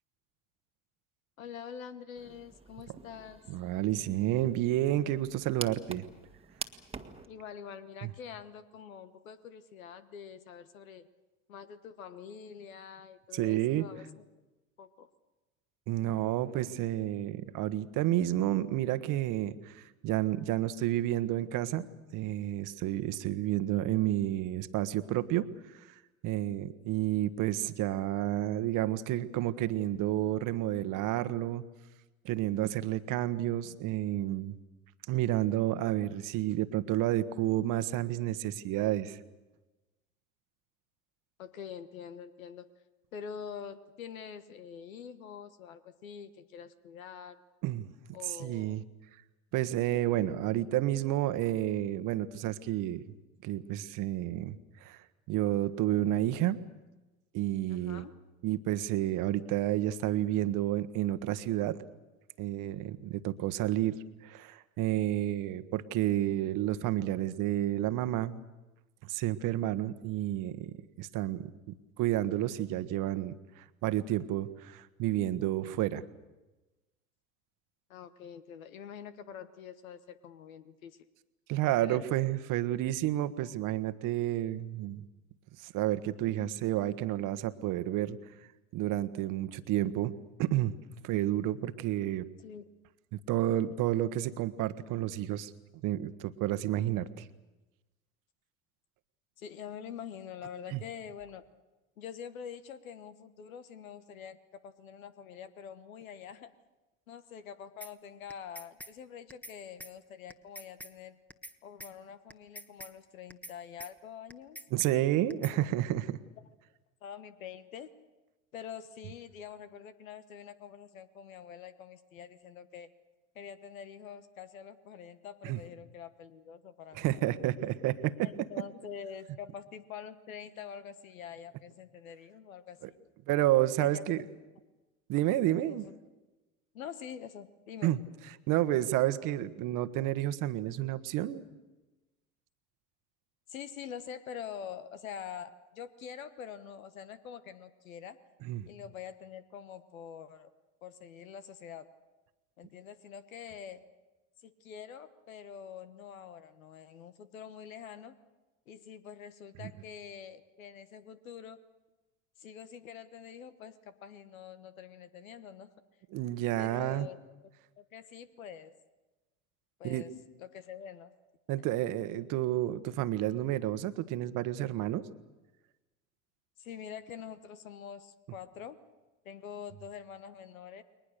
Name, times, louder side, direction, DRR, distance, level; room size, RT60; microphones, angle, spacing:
voice 1, 1.4-3.4 7.3-11.1 11.5-14.2 14.8-15.1 41.4-42.7 43.1-47.4 48.1-48.8 57.7-58.1 77.9-81.1 81.8-82.0 92.4-92.6 99.4-101.4 102.0-106.5 107.1-111.2 111.6-114.6 115.5-115.7 117.0-117.9 118.5-122.9 123.3-127.0 128.2-133.0 133.8-134.0 135.6-135.8 136.7-137.9 143.5-148.2 148.7-150.5 150.8-151.9 152.6-153.8 154.4-158.2 158.7-161.6 162.4-165.7 166.6-167.2 167.8-168.7 169.8-170.1 170.4-171.1 171.6-171.7 176.6-178.8 179.2-180.8, left 8 dB, 75° left, 13 dB, 1.3 m, -46 dB
sound 1, 2.1-7.3, right 4 dB, 15° right, 1.6 m, -47 dB
voice 2, 3.5-6.0 8.0-8.1 13.3-13.9 15.9-21.9 22.1-25.5 25.7-25.9 26.2-31.6 32.2-34.6 35.1-39.2 47.6-47.9 48.2-48.8 49.5-53.0 53.4-56.6 57.3-58.1 58.4-61.8 62.4-68.4 69.0-76.0 81.5-85.0 85.6-88.2 88.7-90.1 90.4-90.7 91.0-92.2 93.1-95.5 95.8-97.3 100.7-100.8 114.7-116.2 125.4-125.6 126.9-128.3 132.8-132.9 133.3-134.2 135.1-135.9 137.8-138.0 138.5-141.4 148.4-148.7 159.6-159.7 166.1-167.1 169.8-170.0 171.5-175.1, right 14 dB, 50° right, 13 dB, 1.4 m, -30 dB
sound 2, 107.8-107.9 108.3-108.9 109.3-109.5 109.8-109.9 110.3-110.9 111.3-111.5 111.8-111.9 112.3-112.9 113.3-113.5 113.8-113.9 114.3-114.9 115.3-115.5, equal, 5° left, 1.5 m, -46 dB
29.5 x 22.0 x 6.7 m, 1.1 s
figure-of-eight pair, 75°, 41 cm